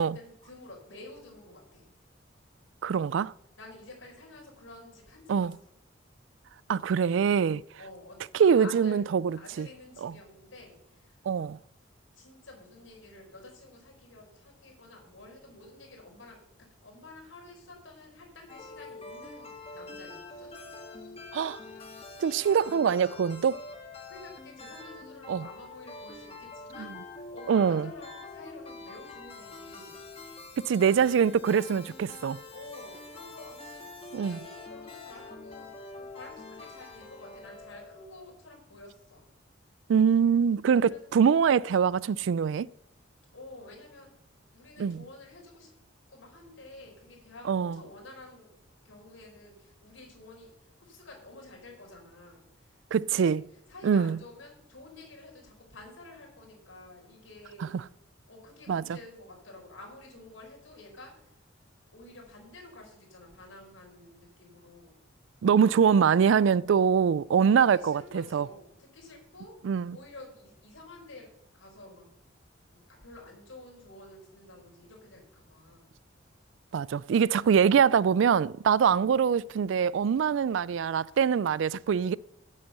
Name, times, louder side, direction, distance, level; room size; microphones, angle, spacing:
voice 1, 0.0-1.9 3.6-5.5 7.8-9.1 9.3-11.2 12.1-20.5 24.1-27.0 27.3-30.0 32.5-35.7 36.0-39.3 40.9-41.0 43.3-44.1 44.5-45.7 46.1-48.5 48.8-53.3 53.7-57.7 58.3-61.4 61.9-65.0 67.4-69.6 69.9-72.1 72.7-75.9, left 2 dB, 80° left, 4.7 m, -50 dB
voice 2, 2.8-3.3 5.3-5.5 6.7-7.6 8.4-9.7 10.0-10.1 11.3-11.6 21.3-21.6 22.2-23.6 25.3-25.5 27.5-27.9 30.6-32.4 34.1-34.4 39.9-42.7 44.8-45.0 47.5-47.8 52.9-53.4 53.8-54.2 58.7-58.8 65.4-68.5 69.6-70.0 76.7-82.2, right 7 dB, 70° right, 0.3 m, -24 dB
sound 1, 18.5-38.4, left 3 dB, 30° left, 1.6 m, -45 dB
9.0 x 8.9 x 6.7 m
head